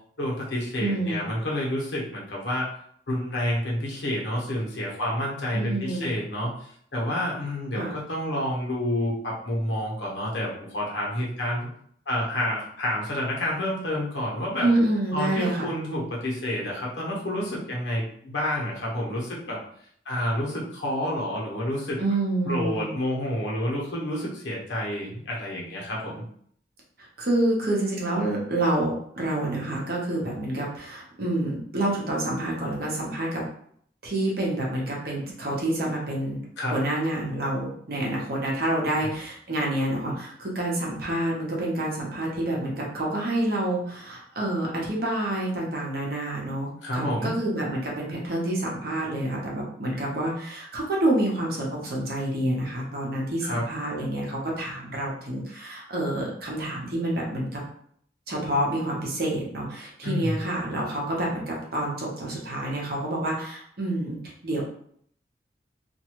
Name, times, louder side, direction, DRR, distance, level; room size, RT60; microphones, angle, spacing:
voice 1, 0.2-2.7 3.1-6.5 6.9-11.7 12.1-14.7 15.1-19.6 20.0-22.0 22.4-26.2 36.6-36.8 39.0-39.1 46.8-47.3 53.4-53.6 60.0-60.4, left 1 dB, 90° left, -4 dB, 1.0 m, -29 dB
voice 2, 0.8-1.2 5.5-6.1 7.7-8.0 14.6-15.7 22.0-22.9 27.2-33.4 34.0-36.4 36.7-57.6 58.3-64.6, right 1 dB, 55° right, -3 dB, 0.9 m, -28 dB
2.6 x 2.3 x 3.0 m, 0.63 s
head